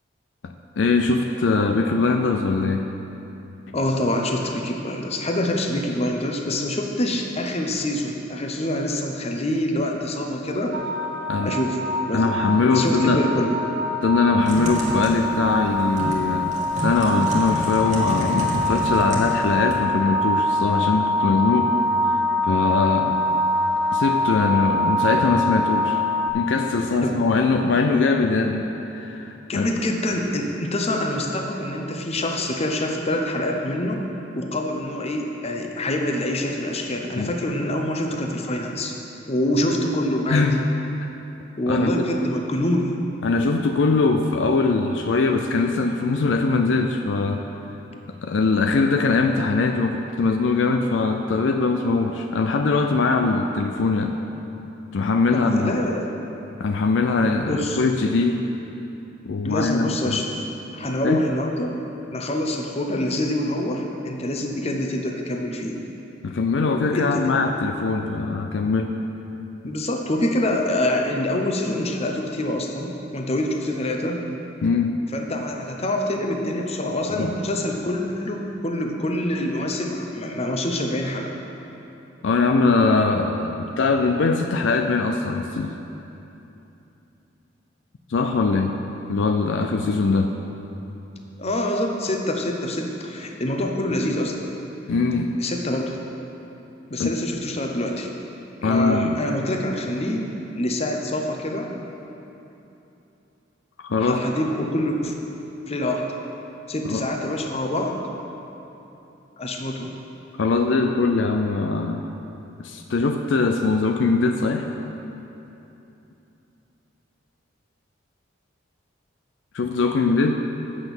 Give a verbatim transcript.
ايه شفت بيكي بلايندرز ولا ايه؟ اه طبعا شفت بيكي بلايندرز، حد ما شافش بيكي بلايندرز؟ بس ما شفتش اخر سيزون. اخر سيزون انا لسه مخليه لوقت صفا كده انا اشوفه. انا بس محمله، بس شفت الباقي تصدق كله. تصدق انا محمله بقالي بتاع يجي سنة ولا سنة وشوية، وما ما اتفرجتش على ثلاث حلقات، ما كملتوش الصراحة عشان كنت مزنوق فسبته يعني. من ساعتها ما سمعتوش، مكسل صح اسمعه مع انه مع انه جامد يعني. جامد جدا. انت اصلا انا مستغرب ان انت في شخص كده شاف ثلاث حلقات منه وقرر ان هو ايه يعني هيبعد لاي شكل من الاشكال. انا فاكر ان انا اول ما شفته كان في الفاينلز وشفته كله عادي. والله انا بجد مجنون. انا شفته كله في اول شوية، بس كان لسه في الموسم الاخير ما نزلش. الأخير ده كان أيام امتحاناتي وكنت مزنوق جامد، فاضطريت بقى مسمعوش. أنا لحد دلوقتي معايا على التليفون يعني. كنت ما محملها لا. أنا محملها فول بص، اتش دي ومعايا لازم، بص يا نفس. باشا، هنروح إيه؟ النهارده نخلص الخروج اللذيذ دي ونروح. انت لازم بجد تبدا تكمل فيه. هكمله، هو كده كده انت قاعد معايا على التليفون فهكمله. بالظبط، وفي كده آه، ان اول سيزون مش حلقاته كتير اصلا وانت اوريدي شفت ثلاثه. أمم. فانت هتعرف تقلب الدنيا بسرعه. اصلا المسلسل كله كله بكل المواسم ما ما وصلش أربعين حلقه. أه يا عم، ده بتاع باين ست حلقات باين أصلا السيزون، صح ولا إيه؟ اللي هو آخر سيزون ده. اه بالظبط، سته في سته في سته. الموضوع كله لذيذ اصلا. أمم. سته برضه. بس انا لسه ما شفتوش لغايه دلوقتي. ما انا أنا قلت لك هنخليه لساعه صفا كده. خلاص. هديكوا كله في ليله واحده. ست ساعات يا باشا مع بعض اشمطهم. خلاص زي الفل يا عم. بس أنت شفت اسمه ذا ووكينج ديد صحيح؟ شفت ذا ووكينج ديد؟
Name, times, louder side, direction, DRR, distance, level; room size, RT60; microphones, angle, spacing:
voice 1, 0.8-2.9 11.3-11.5 12.1-13.2 14.0-21.7 22.4-23.2 23.9-26.0 26.3-29.7 37.2-37.3 40.3-40.6 41.7-42.0 43.2-47.4 48.2-54.2 54.9-55.7 56.6-58.4 59.2-60.2 61.0-61.2 66.2-69.0 74.6-74.9 77.1-77.3 82.2-85.7 88.1-88.8 89.1-90.3 94.9-95.4 97.0-97.1 98.6-99.2 103.8-104.2 106.8-107.0 110.4-112.0 112.6-114.7 119.5-120.3, left 3 dB, 70° left, 4 dB, 0.4 m, -21 dB
voice 2, 3.7-10.8 11.4-11.8 12.1-12.3 12.7-13.6 27.0-27.2 29.5-34.0 34.3-38.9 39.3-40.5 41.6-42.9 55.3-56.1 57.2-57.8 59.4-60.4 60.7-61.7 62.1-65.8 66.5-67.3 69.6-74.2 75.1-81.3 91.4-94.5 95.4-96.0 96.9-98.1 98.6-100.2 100.5-101.7 104.0-105.1 105.7-106.1 106.7-108.0 109.4-109.9, left 1 dB, 35° left, 2 dB, 0.8 m, -25 dB
sound 1, 10.7-26.3, left 1 dB, 75° right, 0.7 m, -24 dB
Typing, 14.4-19.8, equal, 40° right, 1.4 m, -30 dB
7.9 x 6.0 x 7.0 m, 2.9 s
head